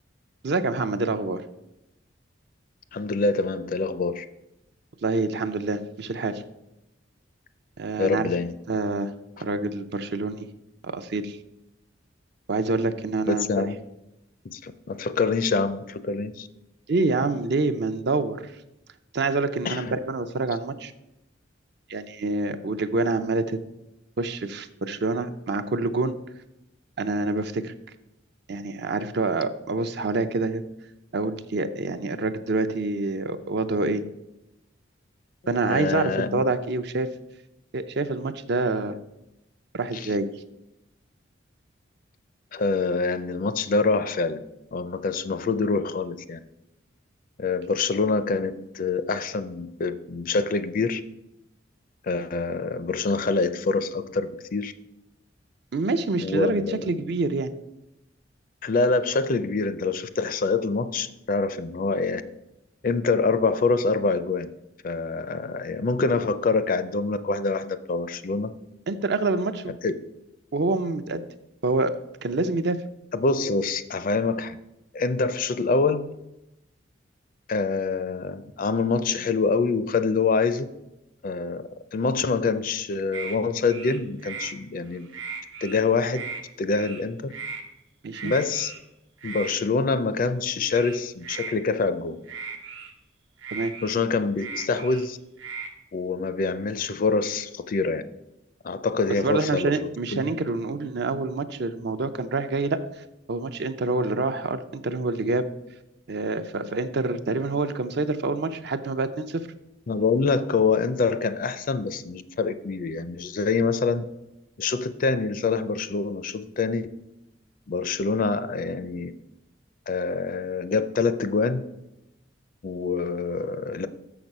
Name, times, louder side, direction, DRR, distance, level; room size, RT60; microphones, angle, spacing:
voice 1, 0.4-1.4 5.0-6.4 7.8-8.3 8.7-9.1 9.4-10.5 10.8-11.4 12.5-13.7 16.9-18.4 19.1-20.9 21.9-23.6 24.2-26.1 27.0-27.7 28.5-30.6 31.1-34.0 35.5-37.1 37.7-39.0 39.7-40.3 55.7-57.5 68.9-69.7 70.5-71.2 71.6-71.9 72.2-72.8 88.0-88.3 93.5-93.7 99.2-102.8 103.3-105.5 106.1-109.5, right 3 dB, 60° right, 10 dB, 0.5 m, -26 dB
voice 2, 2.9-4.3 8.0-8.5 13.3-13.8 14.4-16.5 19.6-20.0 35.7-36.4 39.9-40.1 42.5-44.4 44.7-46.4 47.4-51.0 52.0-54.7 56.2-56.9 58.6-62.2 62.8-64.5 64.8-68.5 69.7-69.9 73.1-74.6 74.9-76.1 77.5-80.7 81.2-85.1 85.6-86.3 86.6-87.3 88.2-88.7 89.2-92.2 93.8-95.2 95.9-98.0 98.6-99.7 100.2-100.3 109.9-114.0 114.6-116.9 117.7-119.1 119.9-121.7 122.6-123.9, left 4 dB, 45° left, 12 dB, 0.4 m, -25 dB
sound 1, 83.1-83.4 83.7-84.5 84.9-85.8 86.1-86.4 86.7-87.0 87.3-87.6 88.1-88.8 89.2-89.5 90.7-91.5 92.3-92.9 93.4-95.1 95.4-95.7, right 5 dB, 85° right, 1.2 m, -37 dB
6.7 x 6.0 x 5.3 m, 0.90 s
head